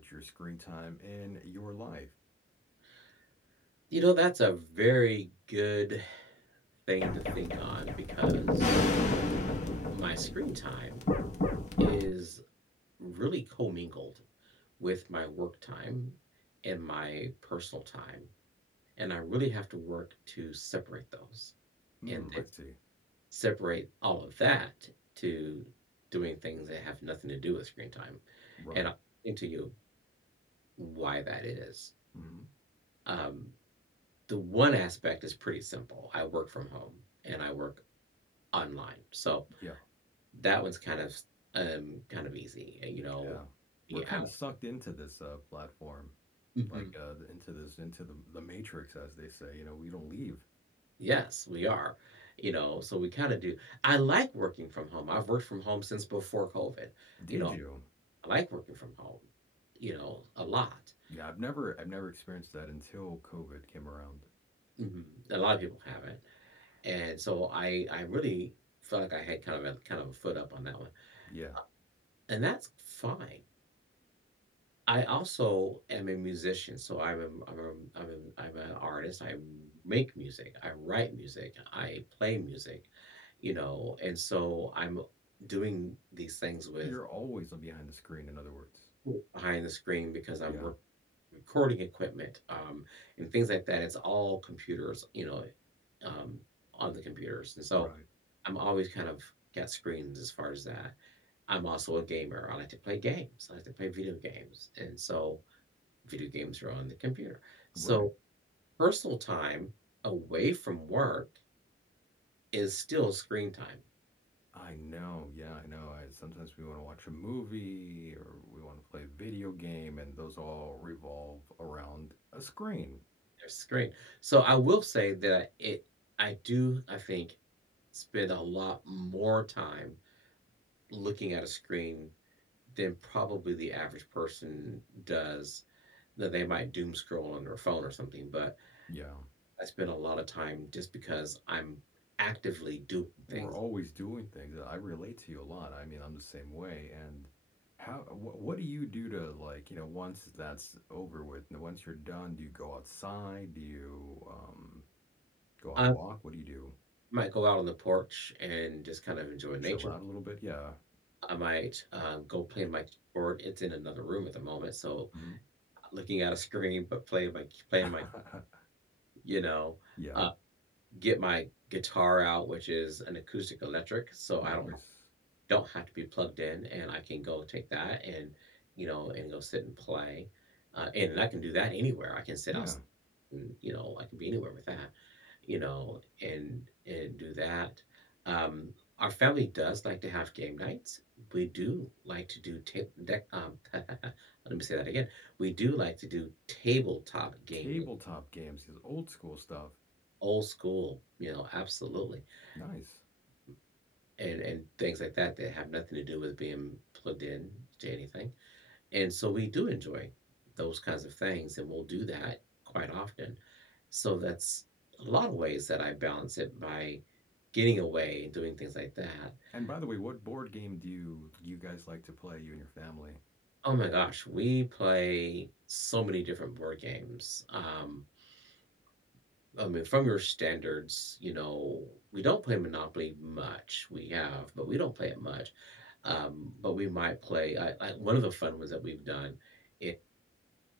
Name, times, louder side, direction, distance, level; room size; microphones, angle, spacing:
voice 1, 0.0-2.1 22.0-22.7 28.6-28.9 32.1-32.5 39.6-39.8 43.2-43.5 43.9-46.2 46.7-50.4 57.2-57.8 61.1-64.2 71.3-71.6 86.8-88.9 90.5-90.7 97.7-98.0 107.7-108.1 114.5-123.0 138.9-139.3 143.3-147.3 147.8-154.8 155.6-156.8 159.6-160.8 165.1-165.4 167.8-168.6 170.0-170.3 174.4-175.0 182.5-182.8 197.5-199.8 202.5-203.0 219.5-223.2, left 1 dB, 10° left, 0.9 m, -44 dB
voice 2, 3.9-6.3 6.9-8.9 9.9-11.0 11.8-12.4 13.0-14.1 14.8-16.1 16.6-18.3 19.0-21.0 21.3-21.5 22.1-22.4 23.3-24.9 25.2-25.6 26.1-28.9 29.2-29.7 30.8-31.9 33.1-33.4 34.3-37.0 37.2-37.7 38.5-39.4 40.3-41.2 41.5-43.4 43.9-44.3 46.6-46.9 51.0-57.5 58.2-59.1 59.8-60.7 64.8-68.5 68.9-71.3 72.3-72.6 72.9-73.3 74.9-85.0 85.5-86.9 89.0-90.7 91.3-95.5 96.0-96.4 96.8-97.9 98.4-100.9 101.5-105.4 106.0-108.1 108.8-109.7 110.0-111.2 112.5-113.8 123.4-125.8 126.2-127.3 127.9-129.9 130.9-132.1 132.8-135.6 136.2-138.9 139.6-141.8 142.2-143.5 155.8-155.9 157.1-159.9 161.3-162.8 163.1-165.3 165.9-168.0 169.2-170.3 170.9-171.5 171.7-174.6 175.5-178.3 178.8-180.2 180.7-182.6 183.3-184.9 185.2-187.7 188.3-188.7 189.0-191.0 191.3-193.8 194.2-197.8 200.2-202.6 204.2-206.7 207.0-210.1 210.6-212.4 212.7-213.6 213.9-214.6 215.0-217.0 217.5-219.5 223.6-228.4 229.5-239.3 239.8-239.9, right 1 dB, 80° right, 1.9 m, -34 dB
sound 1, 7.0-12.1, left 1 dB, 45° left, 1.0 m, -31 dB
5.2 x 3.0 x 2.3 m
head